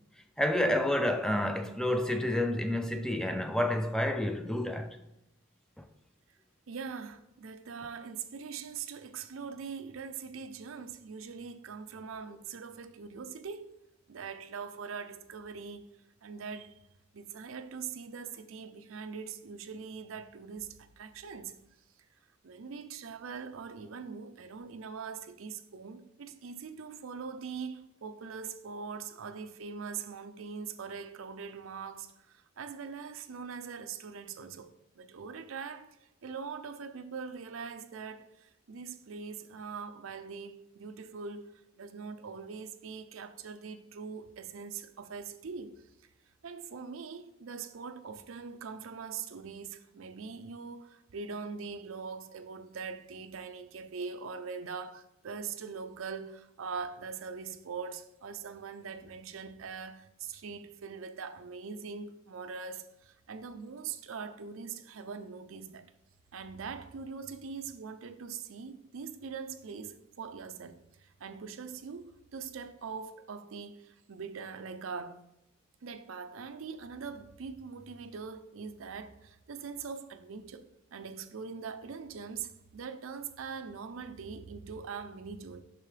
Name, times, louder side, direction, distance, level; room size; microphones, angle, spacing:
voice 1, 0.4-5.0, left 1 dB, 5° left, 0.4 m, -29 dB
voice 2, 6.7-13.7 14.1-15.8 16.2-16.8 17.1-21.6 22.4-35.9 36.2-45.8 46.4-65.9 66.3-75.3 75.8-85.6, right 5 dB, 75° right, 0.5 m, -42 dB
6.8 x 5.5 x 3.3 m
head